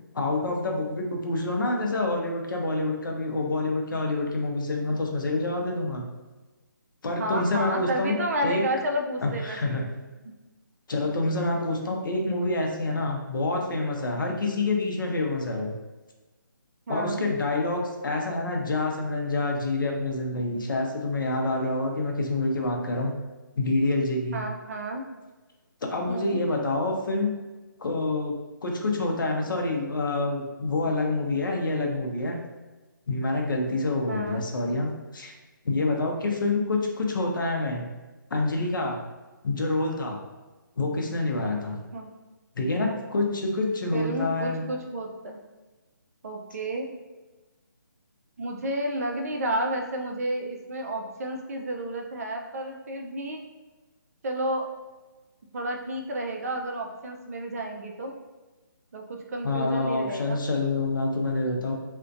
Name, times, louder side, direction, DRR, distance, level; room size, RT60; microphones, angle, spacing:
voice 1, 0.1-6.0 7.0-8.6 9.2-9.8 10.9-15.7 16.9-23.1 23.6-24.4 25.8-27.3 27.8-28.3 28.6-32.4 33.1-35.3 35.6-37.9 38.3-39.0 39.4-40.2 40.8-41.8 42.6-44.7 59.4-61.7, left 2 dB, 70° left, 1 dB, 0.6 m, -27 dB
voice 2, 7.2-9.9 16.9-17.3 24.3-25.0 26.1-26.4 34.1-34.4 41.9-42.1 43.9-45.4 46.2-46.9 48.4-53.4 54.2-54.7 55.5-58.1 58.9-60.4, right 1 dB, 45° right, 2 dB, 0.4 m, -31 dB
2.5 x 2.1 x 2.4 m, 1.2 s
hypercardioid pair, 155°, 11 cm